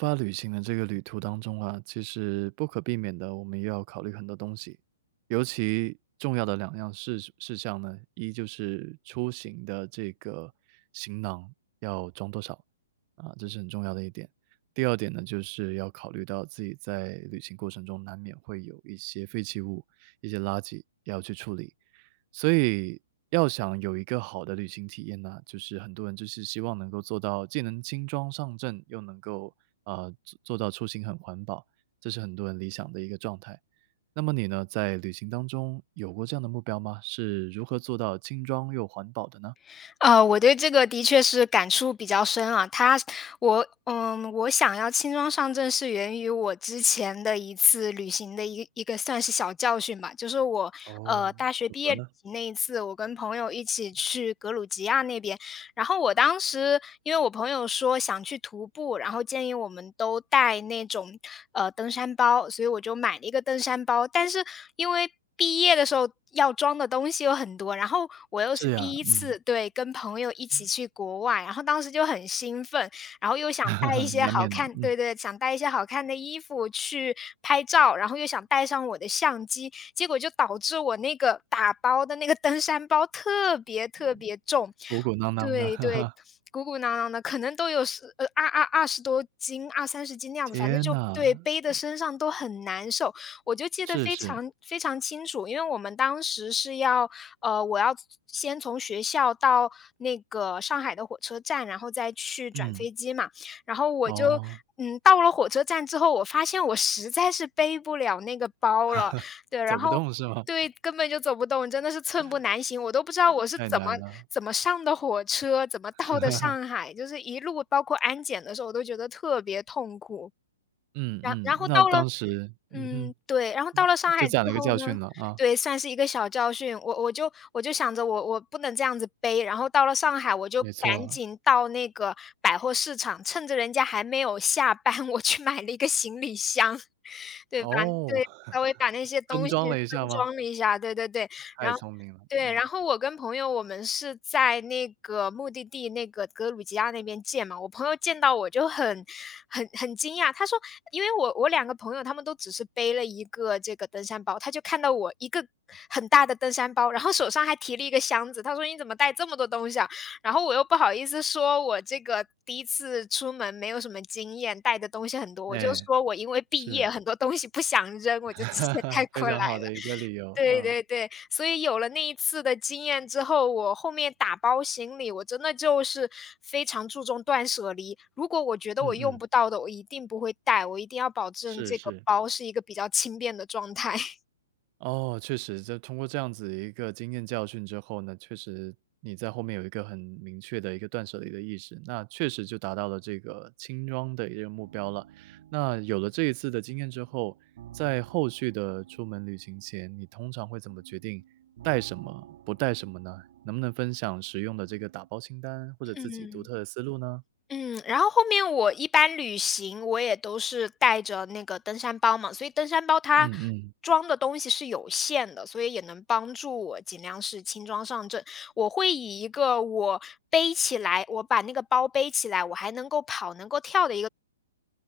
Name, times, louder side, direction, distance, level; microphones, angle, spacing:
voice 1, 0.0-4.8 5.3-10.5 10.9-11.5 11.8-12.6 13.2-14.3 14.8-21.7 22.3-23.0 23.3-29.5 29.9-31.6 32.0-33.6 34.2-39.5 50.9-51.2 51.8-52.1 68.5-69.3 70.5-70.7 73.6-74.9 84.9-86.1 90.5-91.4 93.9-94.4 102.5-102.9 104.1-104.5 108.9-109.2 109.7-110.5 113.6-114.1 116.1-116.5 120.9-123.1 123.7-123.8 124.2-125.4 130.6-131.2 137.6-138.6 139.3-140.2 141.6-142.2 165.5-165.8 166.5-166.8 168.3-170.7 178.8-179.2 181.5-182.0 184.8-188.7 189.0-197.3 197.7-201.2 201.6-207.2 213.2-213.6, right 29 dB, 35° right, 0.6 m, -32 dB
voice 2, 39.7-52.0 52.2-65.1 65.4-85.0 85.4-86.0 86.5-98.0 98.3-110.0 110.5-114.0 114.3-120.3 121.2-122.0 122.7-124.3 124.6-125.0 125.4-138.3 138.5-139.8 140.1-141.8 142.3-168.6 168.9-170.1 170.4-181.8 182.1-184.1 206.0-206.5 207.5-213.5 213.8-224.1, left 7 dB, 15° left, 0.5 m, -27 dB
sound 1, 194.6-205.1, right 12 dB, 55° right, 4.4 m, -52 dB
hypercardioid pair, 140°, 0 cm